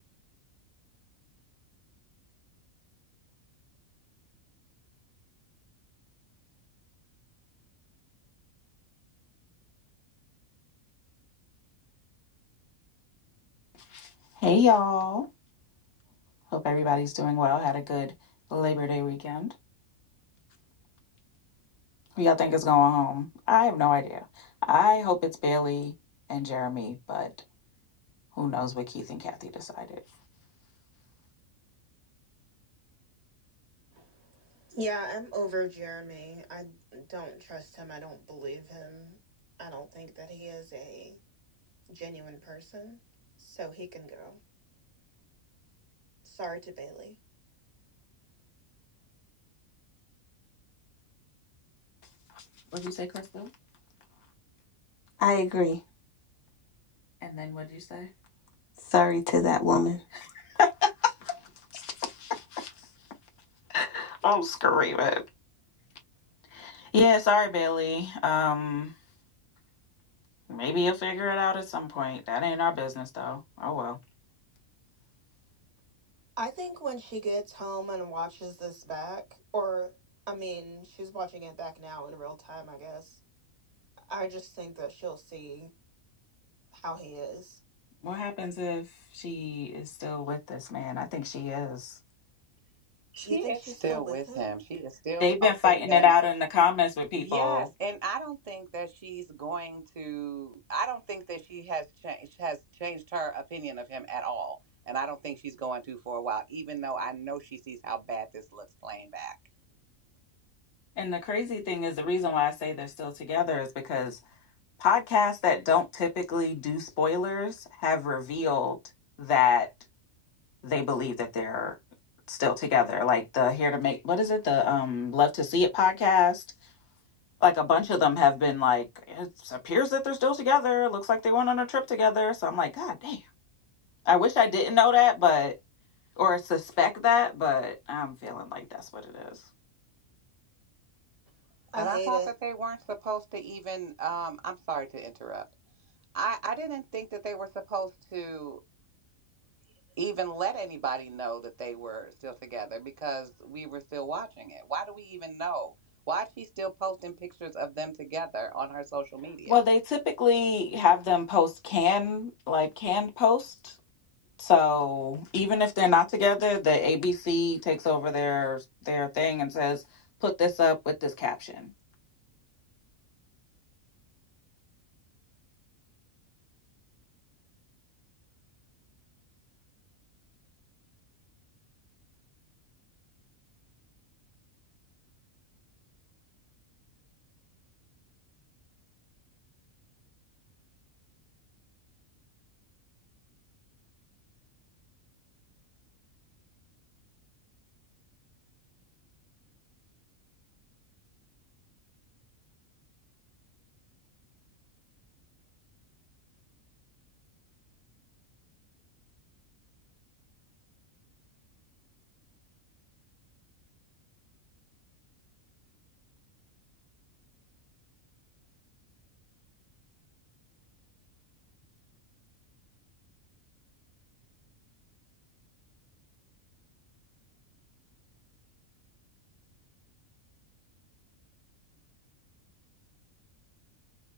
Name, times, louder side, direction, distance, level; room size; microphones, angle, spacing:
voice 1, 14.4-15.3 16.5-18.1 18.5-19.5 22.2-25.9 26.3-27.3 28.4-29.9 52.4-52.5 52.7-53.5 55.2-55.8 57.2-58.1 58.9-61.4 61.7-62.7 63.7-65.2 66.5-68.9 70.5-74.0 88.0-88.9 89.1-91.9 95.2-97.7 111.0-114.2 114.8-118.8 119.2-119.7 120.6-121.8 122.3-126.4 127.4-133.2 134.0-135.5 136.2-139.3 159.5-163.7 164.4-169.8 170.2-171.7, left 6 dB, 55° left, 1.2 m, -26 dB
voice 2, 34.7-39.2 39.6-41.2 41.9-43.0 43.4-44.4 46.2-47.2 76.4-79.2 79.5-79.9 80.3-83.2 84.1-85.7 86.7-87.6 93.2-94.6 141.7-142.3, right 3 dB, 50° right, 1.4 m, -37 dB
voice 3, 93.1-96.1 97.1-104.6 104.9-109.3 141.8-145.5 146.1-148.6 150.0-155.7 156.1-159.6, right 5 dB, 35° right, 0.7 m, -35 dB
4.8 x 2.5 x 2.3 m
omnidirectional pair, 1.5 m